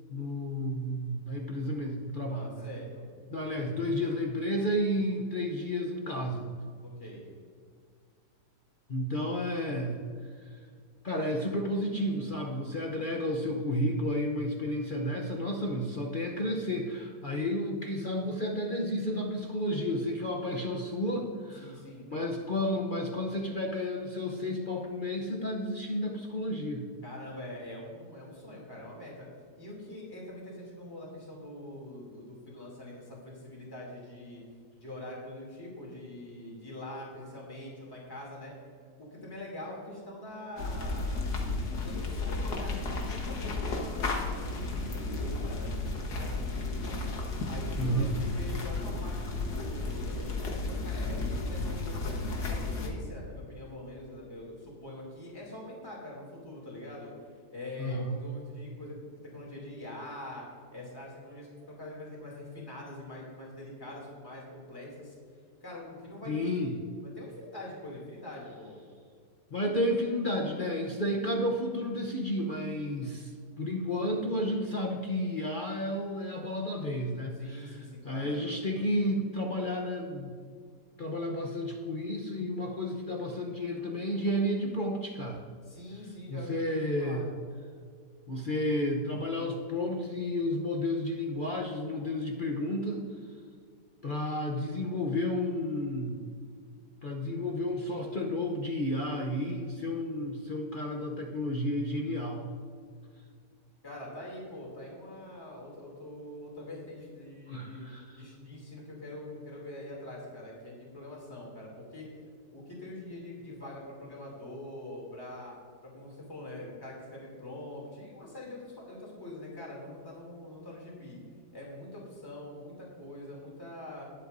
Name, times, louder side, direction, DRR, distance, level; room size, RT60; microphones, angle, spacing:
voice 1, 0.1-2.7 3.3-6.5 8.9-10.6 11.0-21.7 22.1-26.8 47.8-48.1 57.8-58.2 66.3-66.7 69.5-77.8 78.0-80.3 81.0-85.4 86.3-87.2 88.3-93.1 94.0-96.2 97.0-102.4 107.5-108.2, left 1 dB, 40° left, 1 dB, 0.8 m, -32 dB
voice 2, 2.3-3.0 6.8-7.2 21.3-22.1 27.0-29.3 29.6-34.4 34.8-38.5 39.0-41.2 41.8-45.7 46.1-47.0 47.5-57.1 57.5-58.9 59.3-65.1 65.6-68.8 77.4-78.5 85.6-87.2 103.8-107.9 108.1-112.0 112.5-115.5 115.8-121.2 121.5-124.0, left 1 dB, 10° left, -3 dB, 2.7 m, -44 dB
sound 1, 40.6-52.9, left 3 dB, 65° left, 1.9 m, -33 dB
20.5 x 8.1 x 2.7 m, 2.1 s
omnidirectional pair, 1.9 m